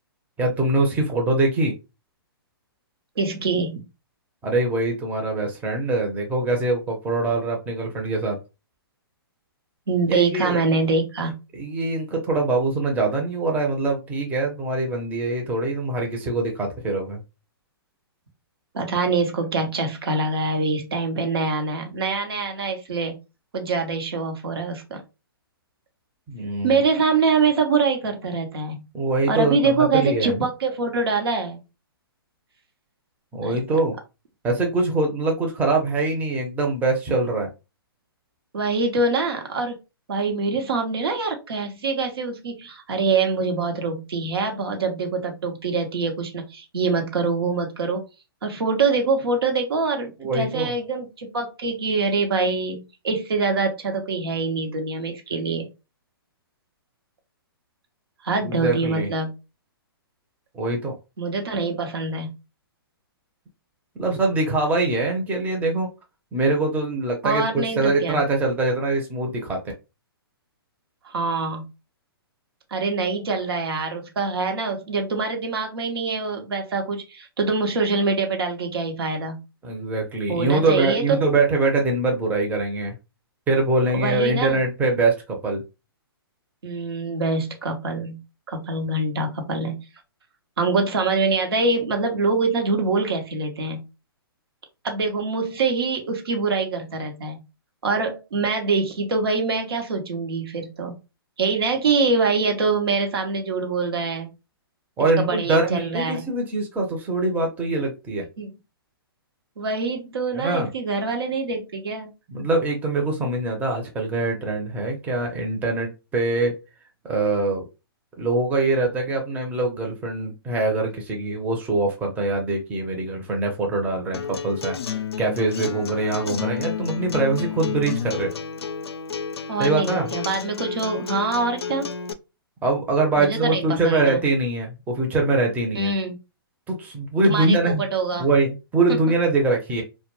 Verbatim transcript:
क्या तुमने उसकी फोटो देखी? किसकी? अरे वही तुम्हारा बेस्ट फ्रेंड, देखो कैसे वो फोटो डाल रहा है अपनी गर्लफ्रेंड के साथ। क्या देखा, ये मैंने देखा। ये इनका थोड़ा बाबू सोना ज्यादा नहीं हो रहा है? मतलब ठीक है तुम्हारी बंदी है, ये थोड़ी तुम हर किसी को दिखाते फिरोगे। पता नहीं इसको क्या चस्का लगा है अभी इस टाइम पे, नया नया नया नया है ना, इसलिए कुछ ज्यादा ही शो ऑफ हो रहा है उसका। हम्म। मेरे सामने हमेशा बुराई करता रहता है। वही और तो, अभी देखो नकली कैसे है। चिपक के फोटो डाला है। वही तो। ऐसे कुछ हो मतलब कुछ खराब है ही नहीं, एकदम बेस्ट चल रहा है। वही तो ना। और भाई मेरे सामने ना यार, कैसे कैसे उसकी, अरे ये मुझे बहुत रोकती है, बहुत, जब देखो तब टोकती रहती है कुछ ना, ये मत करो वो मत करो। और फोटो देखो, फोटो देखो, और वही कैसे तो। एकदम चिपक के कि अरे भाई, इससे ज्यादा अच्छा तो कोई है ही नहीं दुनिया में इसके लिए। हद हो रही है एग्जैक्टली। मतलब। वही तो। मुझे तो नहीं पसंद है। मतलब सब दिखावा ही है इनके लिए, देखो। मेरे को तो लगता है कि और कुछ नहीं तो ज्यादा इतना क्या। अच्छा चलता है जितना स्मूथ दिखाते हैं। हाँ। अरे नहीं चल रहा है यार उसका, है ना, उस- जब तुम्हारे दिमाग में ही नहीं है वो- वैसा कुछ, तो तुम सोशल मीडिया पे डाल के क्या ही फायदा। Exactly exactly। यूं होना तो बै, चाहिए यूं तो। तो बैठे बैठे दिन भर बुराई करेंगे, फिर बोलेंगे वही ना। इंटरनेट पे बेस्ट कपल। हम्म, बेस्ट कपल। कपल घंटा कपल है। हमको तो समझ में नहीं आता है ये, मतलब लोग इतना झूठ बोल कैसे लेते हैं। अब देखो मुझसे ही उसकी बुराई करता रहता है, और मैं देखी तो भाई मैं क्या सोचूंगी फिर तो, यही ना कि भाई ये तो मेरे सामने झूठ बोल रहा है, और इसका इनको बढ़िया ही डर चल नहीं है रहा है। किसी भी चीज का, सबसे बड़ी बात तो ये लगती है। वही तो है ना, ना। इसके घर वाले नहीं देखते क्या? मतलब एक तो मेरे को समझ नहीं आता आजकल का ये ट्रेंड है क्या इंटरनेट पे। आ, लोगों का ये रहता है कि अपने मतलब गर्लफ्रेंड है अगर किसी की, वो शो ऑफ करता है, यार देखिए मेरी गर्लफ्रेंड है, फोटो डाल रहे हैं, कपल्स हैं, कैफेज पे घूम रहे हैं, यहाँ घूम रहे हैं। यार तुम अपनी प्राइवेसी खुद ब्रीच कर रहे हो। सही और बात नहीं है तो ना। क्या, बाद में कुछ हो। हाँ और क्या। अब अगर बाई मुझे चांस तो वो नहीं फ्यूचर में पसंद है। रहती नहीं है, वो फ्यूचर में रहती नहीं है, हम्म। तो पूरी तुम्हारी दुनिया ने, पोपट होगा। वही, पूरी दुनिया ने देख रखी है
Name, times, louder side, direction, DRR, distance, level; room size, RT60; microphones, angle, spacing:
voice 1, 0.4-1.7 4.4-8.4 10.1-10.6 11.5-17.2 26.3-26.8 28.9-30.4 33.3-34.0 34.4-37.5 50.2-50.7 58.4-59.1 60.5-60.9 64.0-65.9 66.3-67.5 67.7-69.6 79.6-82.9 83.5-85.6 105.0-108.2 110.3-110.7 112.3-116.5 117.1-117.6 118.2-128.3 129.6-130.1 132.6-135.9 136.7-137.8 138.2-139.8, right 2 dB, 10° right, 1 dB, 0.6 m, -23 dB
voice 2, 3.2-3.8 9.9-11.4 18.7-23.2 23.5-25.0 26.6-28.8 29.3-31.6 33.4-33.5 38.5-39.7 40.1-48.0 48.4-55.7 58.2-59.3 61.2-62.3 67.2-68.2 71.0-71.7 72.7-79.4 80.3-81.0 83.9-84.6 86.6-88.2 88.5-89.8 90.6-93.8 94.8-97.4 97.8-100.9 101.4-104.3 105.2-106.3 108.4-108.5 109.6-112.1 129.5-131.9 133.2-134.2 135.7-136.1 137.2-138.3, right 4 dB, 70° right, 3 dB, 0.8 m, -24 dB
Acoustic guitar, 124.1-132.1, left 7 dB, 85° left, 0.4 m, -30 dB
2.2 x 2.1 x 3.0 m, 0.28 s
hypercardioid pair, 130°, 13 cm